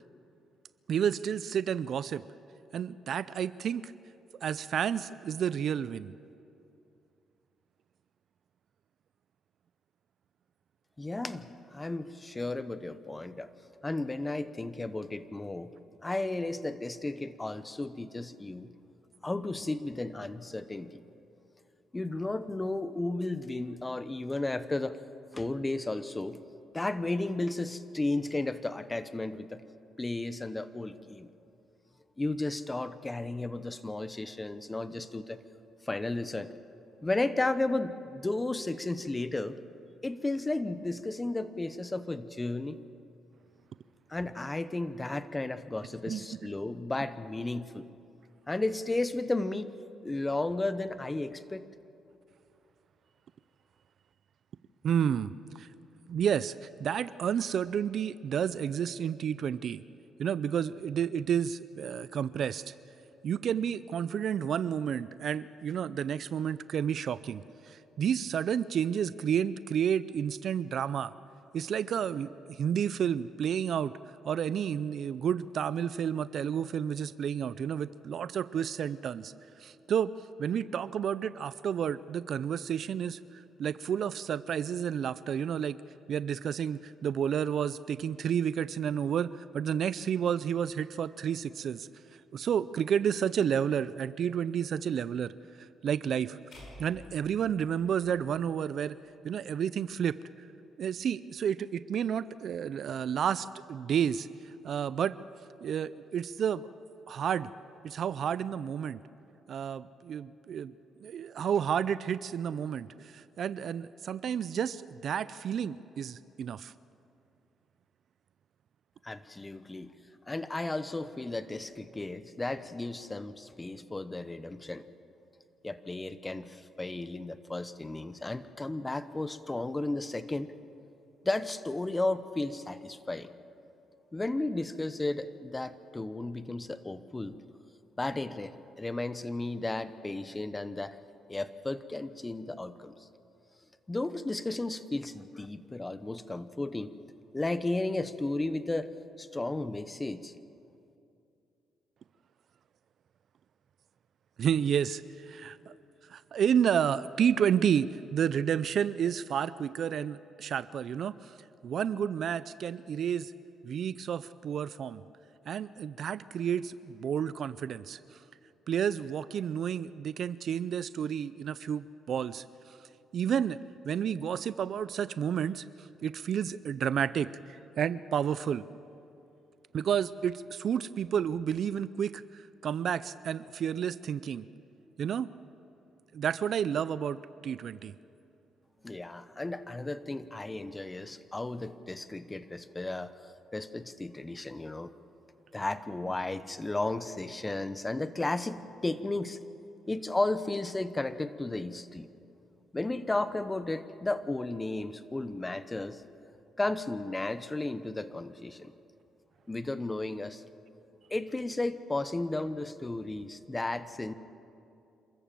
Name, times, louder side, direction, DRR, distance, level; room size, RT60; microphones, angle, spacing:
voice 1, 0.9-2.2 2.7-3.9 4.4-6.1 46.1-46.2 54.8-55.7 56.1-59.8 60.2-62.7 63.2-71.1 71.5-73.9 74.2-79.3 79.6-80.1 80.4-85.8 86.1-91.9 92.3-96.4 96.8-99.0 99.2-100.2 100.8-105.2 105.6-106.7 107.1-107.5 107.8-109.0 109.5-110.7 111.0-116.7 154.4-155.7 156.1-161.4 161.6-163.3 163.6-165.0 165.5-168.0 168.7-172.8 173.1-173.6 173.8-177.3 177.8-178.6 179.7-184.5 185.0-185.3 186.1-187.9, right 8 dB, 60° right, 16 dB, 0.4 m, -31 dB
voice 2, 11.0-13.5 13.8-15.7 16.0-18.7 19.2-21.0 21.9-25.0 25.3-26.4 26.7-29.6 30.0-31.3 32.2-35.4 35.9-36.5 37.0-39.6 40.0-42.8 44.1-47.9 48.5-49.7 50.0-51.6 119.0-119.9 120.3-124.9 125.6-130.5 131.2-133.3 134.1-137.4 138.0-141.0 141.3-142.9 143.9-146.9 147.3-150.3 188.8-194.9 195.5-199.4 199.9-202.1 202.7-206.0 206.6-208.7 209.5-210.4 211.1-214.1, left 2 dB, 20° left, 13 dB, 1.0 m, -34 dB
sound 1, 96.5-98.8, left 1 dB, 50° left, 6.2 m, -52 dB
27.5 x 14.0 x 7.6 m, 2.7 s
cardioid pair, 90°, 0 cm